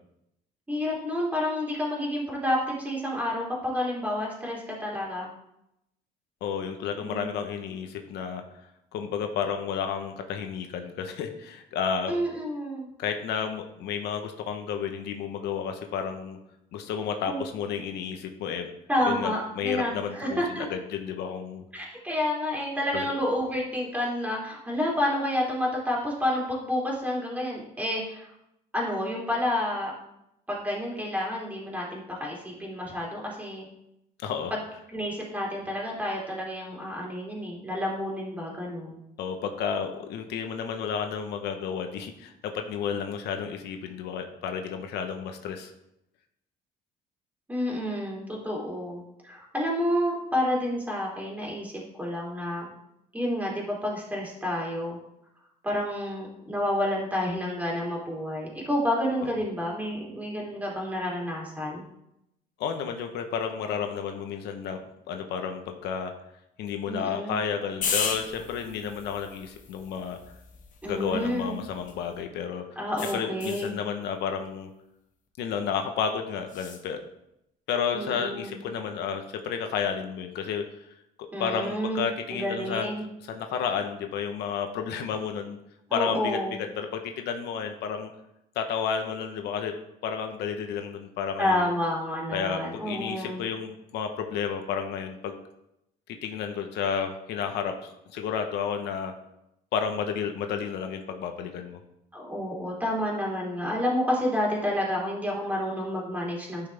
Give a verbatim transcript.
Hirap nun, parang hindi ka magiging productive sa isang araw kapag halimbawa stress ka talaga. Oo, yung talagang marami kang iniisip na kumbaga parang wala kang katahimikan kasi, ah, Mm. kahit na ma may mga gusto kang gawin hindi mo magawa kasi parang gusto mo matapos muna yung Mm. iniisip mo, eh, yun nga Tama, mahirap kaya naman tapusin agad yun 'di ba kung kaya nga, eh, talagang talaga nag-o-overthink ka na, "Hala, paano kaya 'to matatapos, paano 'pag bukas hanggang ganyan?" Eh, ano, yung pala 'pag ganyan kailangan di mo natin pakaisipin masyado kasi oo. 'pag iniisip natin talaga tayo talaga yung aanuhin niyan, eh, lalamunin ba, gano'n. Oo, pagka yung tingin mo naman wala ka namang magagawa 'di dapat 'di mo lang masyadong isipin 'di ba, para di ka masyadong ma-stress. Mm, totoo. Alam mo para din sa'kin naisip ko lang na, yun nga 'di ba 'pag stress tayo, parang nawawalan tayo ng ganang mabuhay. Ikaw ba gano'n ka Oo. din ba? May may gano'n ka bang nararanasan? Oo naman, siyempre parang mararamdaman mo minsan na ano, parang pagka hindi mo na Mm. kaya gano'n. Pero siyempre hindi naman ako nag-iisip nung mga gagawa ng mga Hmm. masamang bagay. Pero Ah, siyempre minsan okey. naman na parang yun lang, nakakapagod nga gano'n. Pe pero sa isip Mm. ko naman, ah, siyempre kakayanin mo yun kasi ku parang pagka Hmm, ang titingin ka dun sa galing. sa nakaraan 'di ba, yung mga problema mo nun parang ang Oo. bigat-bigat. Pero 'pag titignan mo ngayon parang tatawanan mo lang 'di ba, kasi parang ang dali-dali lang nun para ngayon. Tama nga Kaya naman, 'pag iniisip ko oo. yung mga problema parang ngayon 'pag titingnan ko sa hinaharap, sigurado ako na parang madali madali na lang yun pagbabalikan mo. Oo, tama naman nga. Alam mo kasi dati talaga ako hindi ako marunong mag-manage ng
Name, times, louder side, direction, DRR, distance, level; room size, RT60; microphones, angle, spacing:
voice 1, 0.7-5.3 7.0-7.4 12.1-12.9 17.2-17.4 18.9-20.6 21.7-28.3 28.7-29.9 30.5-33.7 34.5-34.6 34.9-39.0 47.5-52.7 53.1-55.0 55.6-61.8 66.9-67.3 70.8-71.6 72.8-73.8 77.9-78.6 81.3-83.0 85.9-86.6 91.4-93.4 102.1-106.7, left 1 dB, 10° right, -3 dB, 3.2 m, -29 dB
voice 2, 6.4-8.4 8.9-12.2 13.0-16.4 16.7-18.7 19.1-21.6 22.9-23.1 34.2-34.5 39.2-45.7 59.2-59.3 62.6-66.1 66.6-70.2 70.8-72.8 73.1-74.7 75.4-77.0 77.7-80.6 81.4-82.9 83.2-85.6 85.9-88.1 88.5-89.7 90.0-91.7 92.3-95.4 96.1-99.1 99.7-101.8, left 7 dB, 80° left, 6 dB, 1.0 m, -31 dB
sound 1, 67.8-72.2 73.0-73.7 76.5-76.8, left 6 dB, 50° left, 1.3 m, -35 dB
12.0 x 5.7 x 3.5 m, 0.83 s
cardioid pair, 110°, 17 cm